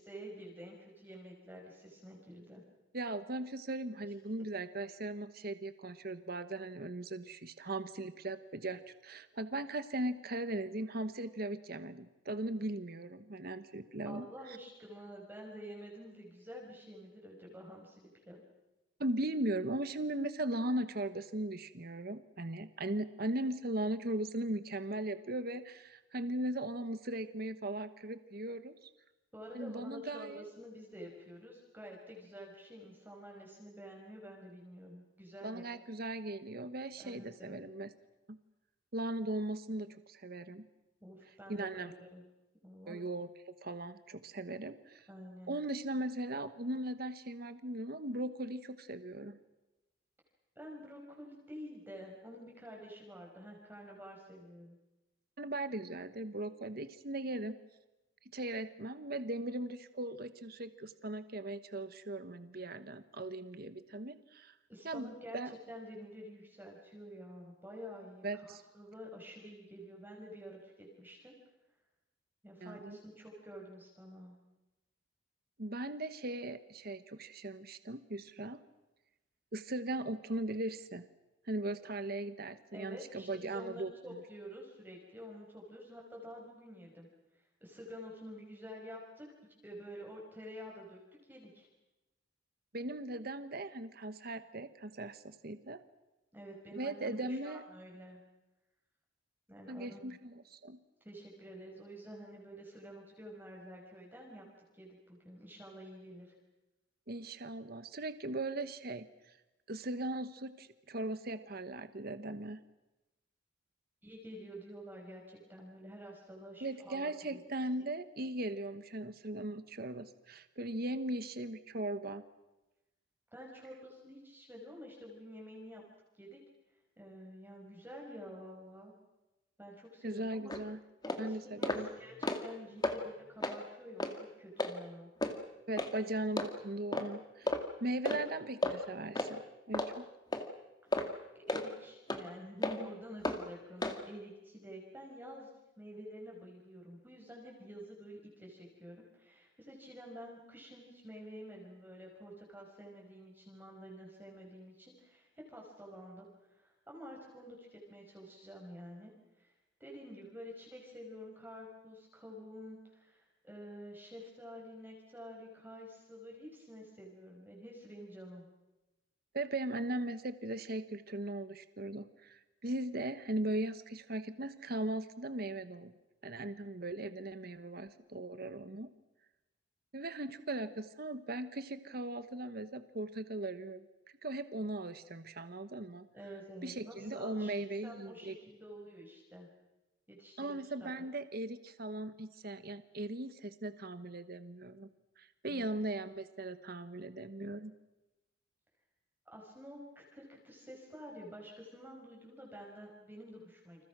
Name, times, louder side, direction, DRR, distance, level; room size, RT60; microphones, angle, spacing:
voice 1, 0.0-2.6 14.0-18.4 29.3-35.6 37.0-37.6 41.0-42.2 42.6-43.0 45.1-45.5 50.6-54.8 64.7-71.3 72.4-74.3 82.7-87.1 87.3-89.3 89.6-91.7 96.3-98.2 99.5-100.2 101.0-104.5 104.7-106.3 114.0-117.4 123.3-125.8 126.1-126.4 127.0-128.9 129.6-130.5 131.0-135.1 141.3-145.5 145.8-159.5 159.8-168.4 186.1-189.5 190.1-191.0 195.5-195.6 199.3-203.9, equal, 10° right, -2 dB, 5.6 m, -49 dB
voice 2, 2.9-14.3 19.0-28.9 29.5-30.4 35.4-37.9 38.3-38.4 38.9-40.6 41.5-41.9 42.9-43.3 43.6-45.1 45.5-49.3 55.4-57.6 58.3-64.5 64.8-65.5 68.2-68.6 72.6-73.0 75.6-78.6 79.5-81.0 81.5-83.9 92.7-95.8 96.8-97.6 99.7-100.8 107.1-109.1 109.7-112.6 116.6-122.2 130.0-130.8 131.2-131.9 135.7-137.5 137.8-139.4 139.7-140.0 169.3-175.9 176.2-178.9 179.9-183.8 184.2-186.1 186.6-188.4 190.4-194.9 195.2-197.7, right 1 dB, 50° right, 12 dB, 1.2 m, -38 dB
sound 1, 130.5-130.6 131.0-131.2 131.6-131.8 132.1-132.5 132.8-133.0 133.4-133.6 134.0-134.1 134.6-134.7 135.2-135.4 135.8-135.9 136.4-136.5 136.9-137.1 137.5-137.6 138.1-138.2 138.6-138.7 139.2-139.3 139.7-139.9 140.3-140.5 140.9-141.1 141.5-141.7 142.1-142.2 142.6-142.8 143.2-143.4 143.8-144.0, left 2 dB, 20° left, 2.3 m, -33 dB
30.0 x 27.5 x 6.2 m, 1.0 s
head